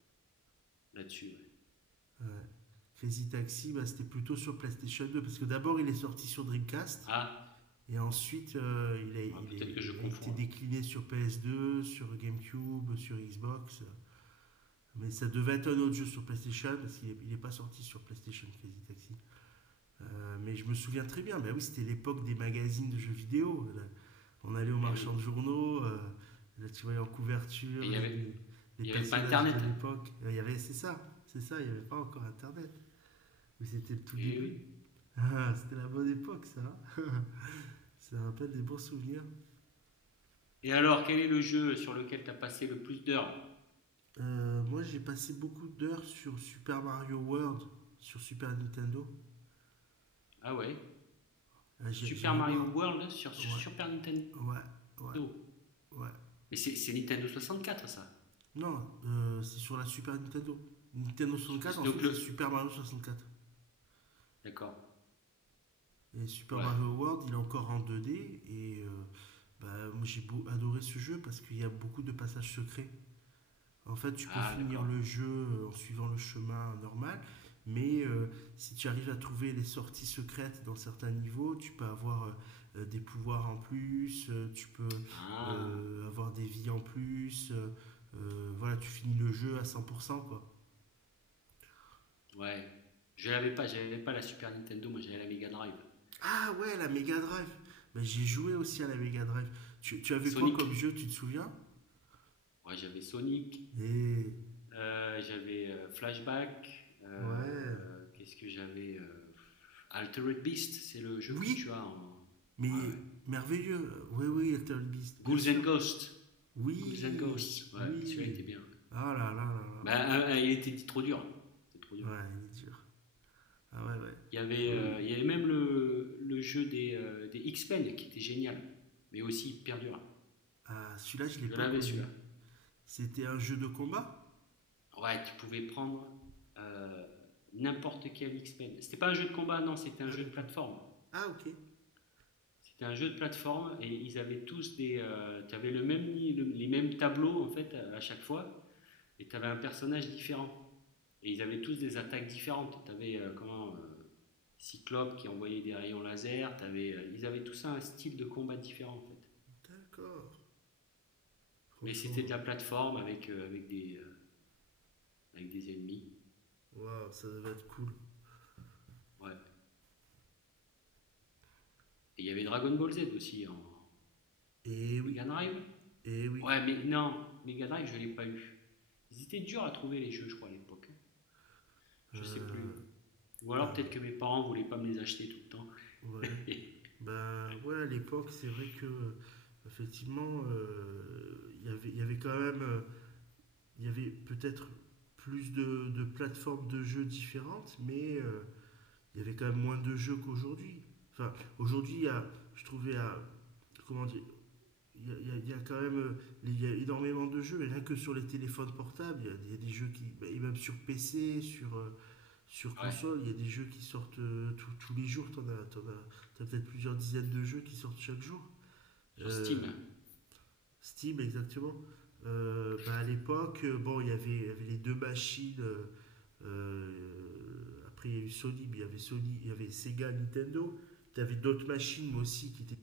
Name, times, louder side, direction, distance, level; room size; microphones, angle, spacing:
voice 1, 0.9-1.4 7.1-7.3 9.3-10.4 24.8-25.1 27.8-28.1 28.8-29.5 34.2-34.5 40.6-43.3 50.4-50.8 52.0-54.3 55.1-55.3 56.5-58.1 61.6-62.1 64.4-64.7 66.5-66.7 74.3-74.9 85.1-85.8 92.3-92.7 93.2-95.7 100.3-100.5 102.6-103.4 104.7-109.3 109.7-111.4 111.7-112.2 112.7-112.9 115.2-116.1 116.9-118.7 119.8-121.3 121.9-122.1 124.3-128.6 129.1-130.0 131.5-132.1 134.9-136.1 136.6-137.1 137.5-140.8 142.8-148.5 149.3-150.5 151.2-154.1 154.6-159.0 161.8-164.1 165.3-166.0 169.2-169.4 172.2-173.8 175.0-175.6 176.4-177.2 177.4-178.5 179.1-180.8 182.1-182.7 183.4-186.0 186.2-186.6 188.5-188.8 212.8-213.0 214.8-214.9 219.2-219.7 222.8-223.0, left 4 dB, 85° left, 0.6 m, -37 dB
voice 2, 2.2-2.5 3.0-7.1 7.9-14.4 14.9-19.6 20.0-31.1 31.3-33.1 33.6-34.6 35.1-39.3 40.7-40.8 44.1-47.7 48.0-49.1 51.8-52.7 53.4-53.7 54.3-54.7 55.0-55.3 55.9-56.2 58.5-60.7 60.9-63.3 66.1-72.9 73.9-90.5 91.6-92.0 96.2-101.6 103.7-104.4 107.2-107.9 111.3-111.7 112.6-115.6 116.6-117.5 117.8-118.4 118.9-120.1 122.0-122.8 123.7-124.2 124.6-125.1 130.7-132.2 132.9-134.2 140.1-140.5 141.1-141.6 159.6-160.4 161.8-162.3 166.7-168.0 168.3-169.0 174.6-175.2 176.0-176.5 181.5-181.6 182.1-182.8 183.5-184.0 186.0-186.5 187.0-193.1 193.8-194.8 195.2-198.9 199.1-200.9 201.1-203.3 203.7-204.4 204.9-219.7 220.8-226.1 226.4-230.8 231.1-232.8, right 5 dB, 55° right, 0.4 m, -39 dB
5.2 x 4.4 x 6.0 m
head